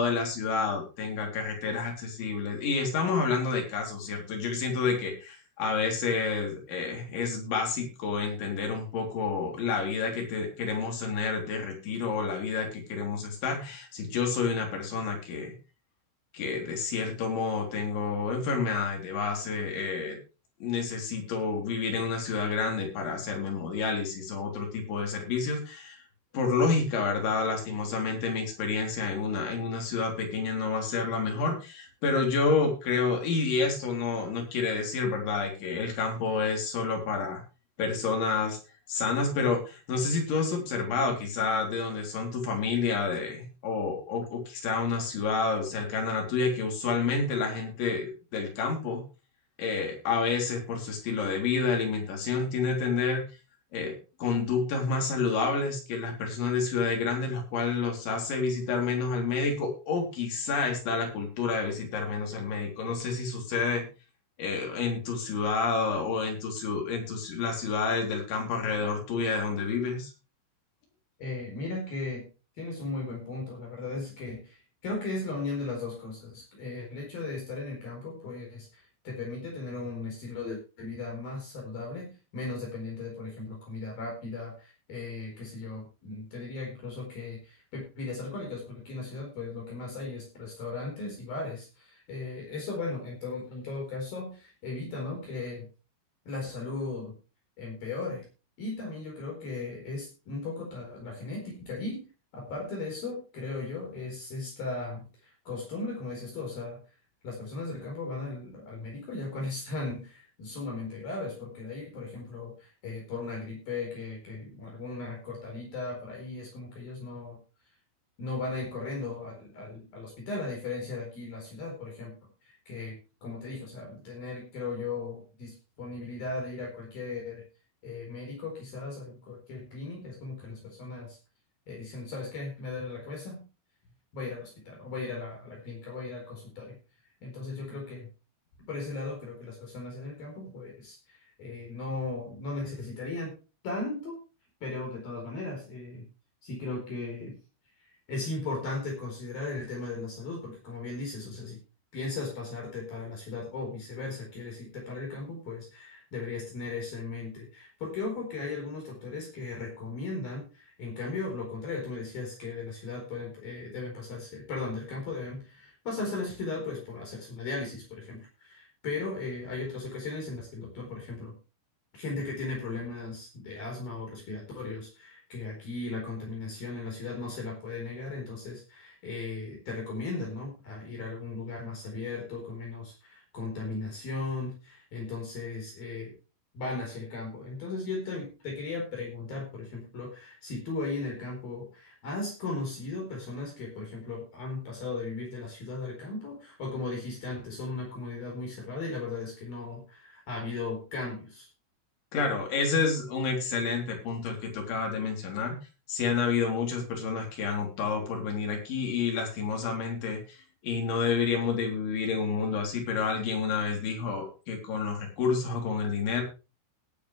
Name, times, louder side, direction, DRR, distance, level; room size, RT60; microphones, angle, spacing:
voice 1, 0.0-15.5 16.3-20.2 20.6-26.0 26.3-37.4 37.8-38.6 38.9-49.0 49.6-53.2 53.7-63.9 64.4-70.1 202.1-205.6 205.9-210.4 210.6-216.2, left 5 dB, 70° left, 2 dB, 5.8 m, -29 dB
voice 2, 71.2-72.3 72.6-95.7 96.3-97.2 97.6-98.2 98.6-102.1 102.3-106.8 107.2-117.4 118.2-122.1 122.7-127.4 127.8-131.2 131.7-133.5 134.1-136.8 137.2-138.1 138.7-143.4 143.6-144.2 144.6-146.1 146.4-147.4 148.1-151.6 151.9-171.3 171.9-186.1 186.5-201.5, left 3 dB, 50° left, 0 dB, 5.9 m, -37 dB
18.0 x 8.9 x 3.3 m, 0.32 s
omnidirectional pair, 5.7 m